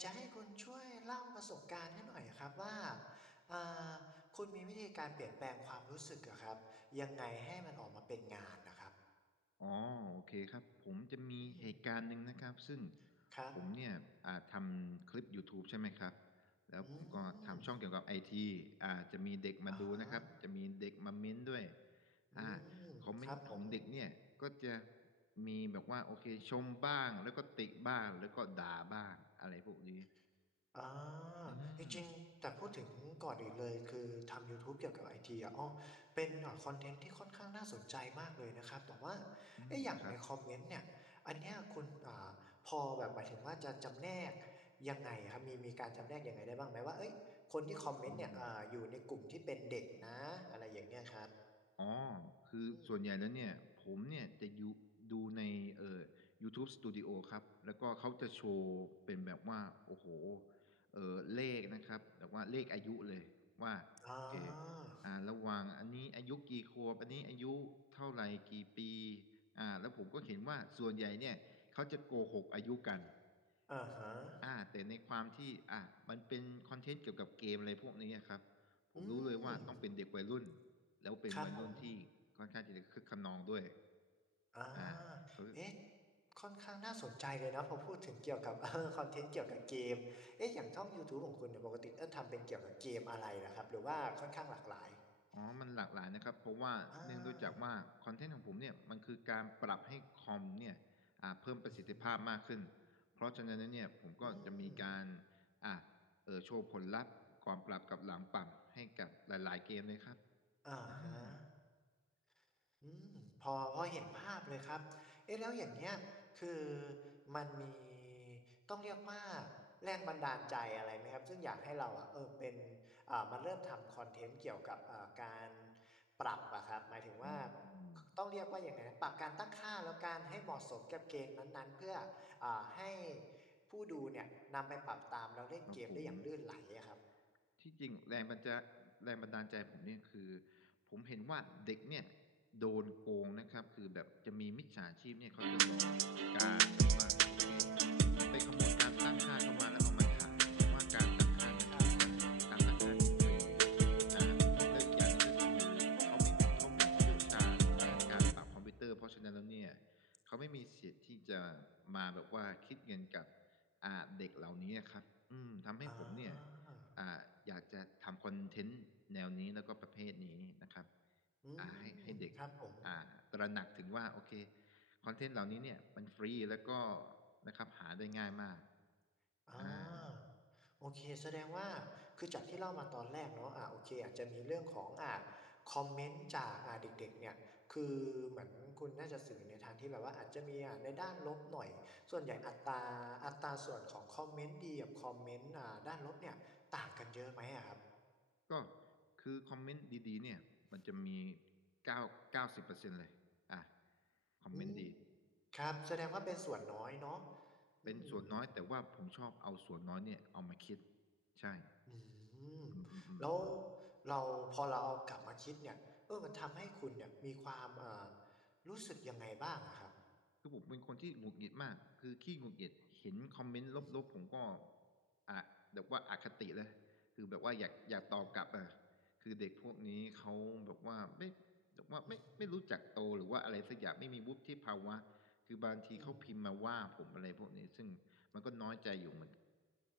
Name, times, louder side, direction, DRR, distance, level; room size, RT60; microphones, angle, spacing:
voice 1, 0.0-8.9 11.4-11.7 13.3-13.5 16.8-17.6 19.7-20.2 22.3-23.8 30.7-51.3 52.7-52.9 64.0-65.1 73.7-74.4 78.9-79.7 81.3-81.9 84.5-85.7 86.4-95.0 96.9-97.5 101.9-102.1 104.2-105.0 110.6-111.4 112.8-119.5 119.8-127.5 127.9-136.9 147.5-147.7 151.7-151.9 154.5-155.0 165.8-166.9 171.4-172.9 179.5-180.2 180.6-197.8 204.5-204.8 205.5-207.2 207.8-208.2 211.9-215.7 216.1-219.9 223.7-223.8 232.0-232.5 236.0-236.1, equal, ahead, 5 dB, 3.1 m, -49 dB
voice 2, 9.6-12.9 13.5-16.2 16.7-21.7 22.3-24.8 25.4-30.1 31.5-32.1 39.6-40.1 48.1-48.5 51.8-60.4 60.9-63.3 63.6-63.8 64.3-64.6 65.0-69.2 69.5-73.1 74.4-78.4 78.9-80.6 81.0-82.1 82.4-83.7 84.7-85.0 85.4-85.6 95.3-100.8 101.2-102.7 103.2-105.2 105.6-105.8 106.3-107.1 107.4-110.1 110.9-111.4 127.2-128.1 135.7-136.2 137.6-138.6 139.0-142.1 142.5-146.0 146.3-152.1 152.5-153.7 154.1-154.4 154.7-163.3 163.8-165.0 165.3-166.4 167.0-170.9 171.6-172.3 172.8-177.1 177.4-178.6 179.6-180.1 198.5-198.7 199.2-200.4 200.7-201.4 201.8-203.1 203.5-203.7 204.4-204.9 207.9-210.8 211.4-211.7 212.7-213.3 220.4-224.7 225.3-225.5 225.7-226.7 227.2-228.7 229.2-231.3 231.8-235.0 235.5-239.3, left 4 dB, 70° left, 14 dB, 1.1 m, -47 dB
sound 1, 145.4-158.3, right 5 dB, 70° right, 0.7 m, -34 dB
29.0 x 20.5 x 8.8 m, 1.5 s
head